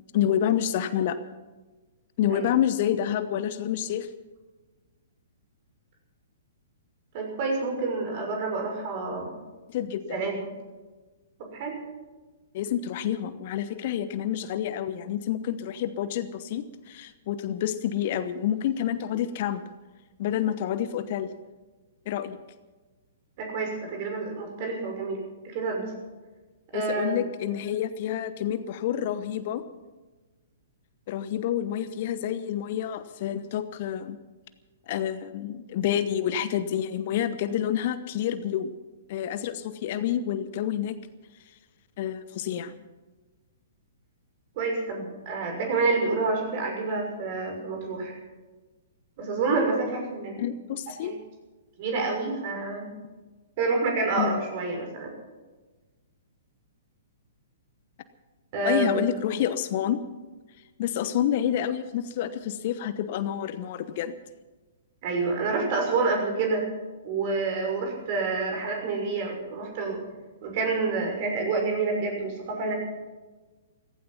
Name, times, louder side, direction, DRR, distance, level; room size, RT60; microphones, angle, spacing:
voice 1, 0.1-1.2 2.2-4.1 9.7-10.2 12.5-19.6 20.2-21.3 22.1-22.4 26.7-29.6 31.1-34.2 34.9-38.7 39.1-41.0 42.0-42.7 50.4-51.1 54.2-54.4 58.6-60.0 60.8-64.2, left 10 dB, 45° left, 12 dB, 1.0 m, -28 dB
voice 2, 7.1-9.3 10.1-10.4 11.5-11.8 23.4-25.9 26.7-27.2 44.6-48.2 49.2-50.5 51.0-51.1 51.8-52.9 53.6-55.1 58.5-59.0 65.0-66.6 67.0-70.0 70.4-72.7, right 3 dB, 40° right, 2 dB, 6.3 m, -28 dB
16.0 x 15.5 x 5.9 m, 1.3 s
figure-of-eight pair, 115°, 0 cm